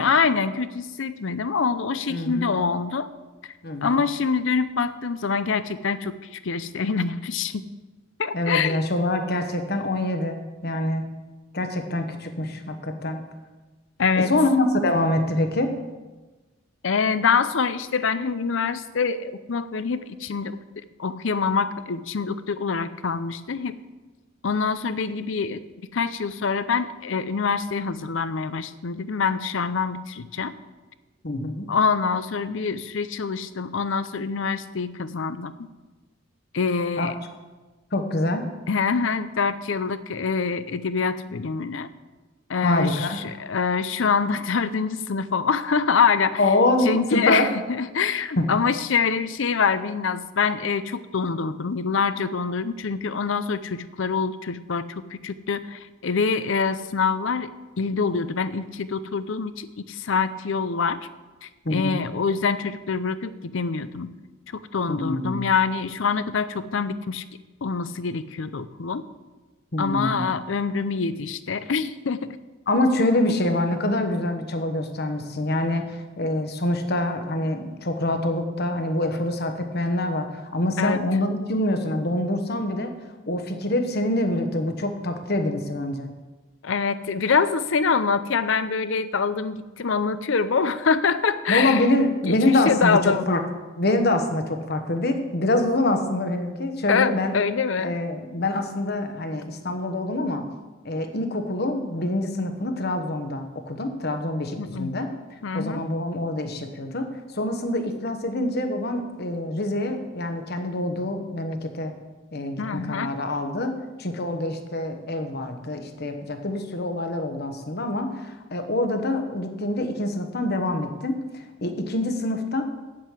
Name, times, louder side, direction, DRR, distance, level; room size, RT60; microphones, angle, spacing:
voice 1, 0.0-3.1 3.8-7.6 8.2-8.8 14.0-14.3 16.8-20.6 21.0-23.8 24.4-25.6 25.9-30.5 31.7-35.7 36.5-37.1 38.7-41.9 42.5-46.4 46.8-57.5 57.8-61.0 61.4-64.1 64.5-67.2 67.6-69.1 69.8-72.4 80.8-81.0 86.6-91.9 92.3-93.2 96.9-98.0 104.6-104.9 105.4-105.9 112.6-113.1, left 5 dB, 70° left, 13 dB, 0.6 m, -25 dB
voice 2, 2.1-2.6 3.6-4.0 8.3-11.1 11.5-13.2 14.2-15.7 31.2-31.7 37.0-37.1 37.9-38.4 42.6-43.2 46.4-47.5 48.4-48.5 61.6-62.0 64.9-65.5 69.7-70.3 72.7-82.9 83.3-86.1 91.5-93.4 93.8-97.3 97.8-100.4 100.8-105.1 105.5-107.0 107.3-111.9 112.3-113.7 114.0-121.1 121.6-122.6, left 1 dB, 50° left, 6 dB, 1.1 m, -25 dB
7.7 x 7.7 x 8.3 m, 1.2 s
head